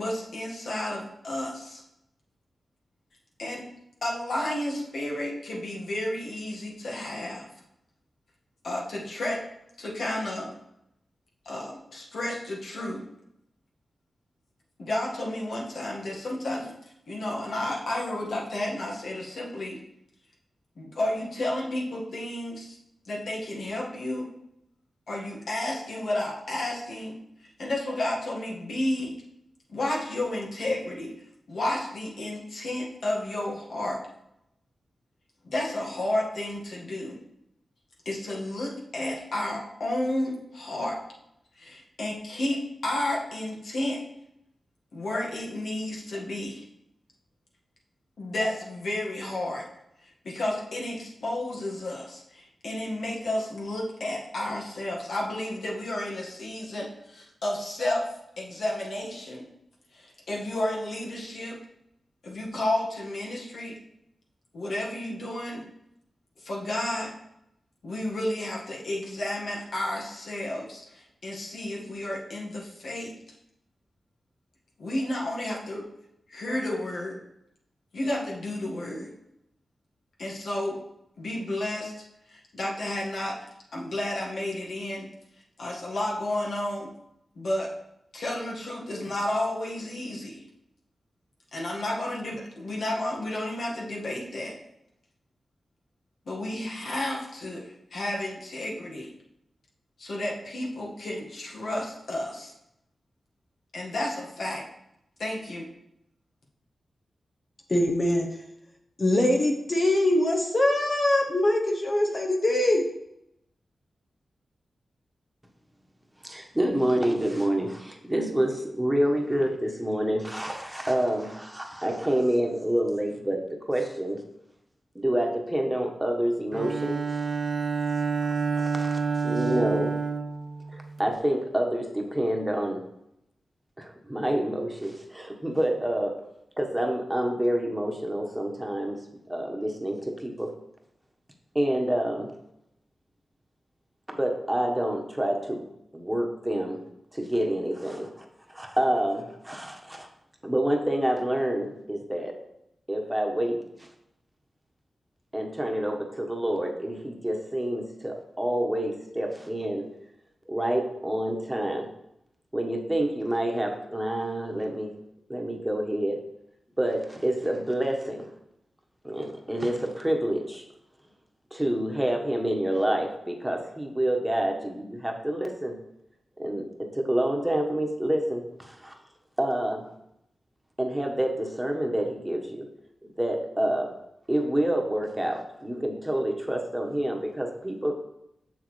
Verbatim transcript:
what's inside of us. And a lion spirit can be very easy to have, uh, to tre- to kind of uh, stretch the truth. God told me one time that sometimes, you know, and I, I heard what Doctor Hadnot said, is simply, are you telling people things that they can help you? Are you asking without asking? And that's what God told me. Be, watch your integrity. Watch the intent of your heart. That's a hard thing to do, is to look at our own heart and keep our intent where it needs to be. That's very hard because it exposes us and it makes us look at ourselves. I believe that we are in a season of self-examination. If you are in leadership, if you call to ministry, whatever you're doing for God, we really have to examine ourselves and see if we are in the faith. We not only have to hear the word, you got to do the word. And so be blessed. Doctor Hadnot, I'm glad I made it in. Uh, it's a lot going on, but telling the truth is not always easy. And I'm not going to, de- we not going, we don't even have to debate that. But we have to have integrity so that people can trust us. And that's a fact. Thank you. Amen. Lady D, what's up? Mike is yours, Lady D. Good morning, good morning. This was really good this morning. Uh, I came in a little late, but the question, do I depend on others' emotions? No. I think others depend on my emotions, but uh, because I'm I'm very emotional sometimes uh, listening to people, and um, but I don't try to work them to get anything. Um, but one thing I've learned is that if I wait and turn it over to the Lord, He just seems to always step in right on time. When you think you might have, ah, let me let me go ahead, but it's a blessing and, and it's a privilege to have Him in your life because He will guide you. You have to listen, and it took a long time for me to listen, uh, and have that discernment that He gives you, that uh, it will work out. You can totally trust on Him because people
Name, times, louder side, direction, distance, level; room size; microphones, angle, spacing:
voice 1, 0.0-1.8 3.4-3.6 4.0-7.5 8.6-9.4 9.8-10.5 11.5-13.0 14.8-19.8 20.8-22.8 23.1-24.3 25.1-27.2 27.4-29.2 29.7-31.1 31.5-34.0 35.4-37.2 38.1-41.0 41.6-44.0 44.9-46.6 48.2-49.7 50.0-58.1 58.4-59.4 59.9-61.6 62.2-63.7 64.5-65.7 66.4-67.1 67.8-73.1 74.8-75.9 76.3-77.2 77.9-79.1 80.2-80.8 81.2-81.9 82.3-83.4 83.7-85.1 85.6-86.9 87.4-87.7 88.1-90.4 91.5-94.5 96.3-99.1 100.0-102.5 103.7-104.6 105.2-105.7, left 1 dB, 75° left, 1.7 m, -31 dB
voice 2, 107.7-108.3 109.0-112.8, left 1 dB, 50° left, 1.1 m, -23 dB
voice 3, 116.2-124.2 124.9-127.2 128.6-129.0 129.2-129.9 130.7-132.8 133.8-136.2 136.6-139.0 139.3-140.5 141.5-142.3 144.1-145.7 145.9-146.8 147.1-150.1 150.4-152.4 152.9-153.9 155.3-159.9 160.5-161.9 162.5-164.9 165.3-166.2 166.8-168.3 169.0-170.6 171.5-175.8 176.4-178.9 179.4-179.9 180.8-182.7 183.2-184.0 184.3-187.9, right 1 dB, 15° right, 1.4 m, -28 dB
Bowed string instrument, 126.5-131.1, right 5 dB, 55° right, 0.4 m, -28 dB
6.6 x 6.4 x 3.3 m
cardioid pair, 40°, 0 cm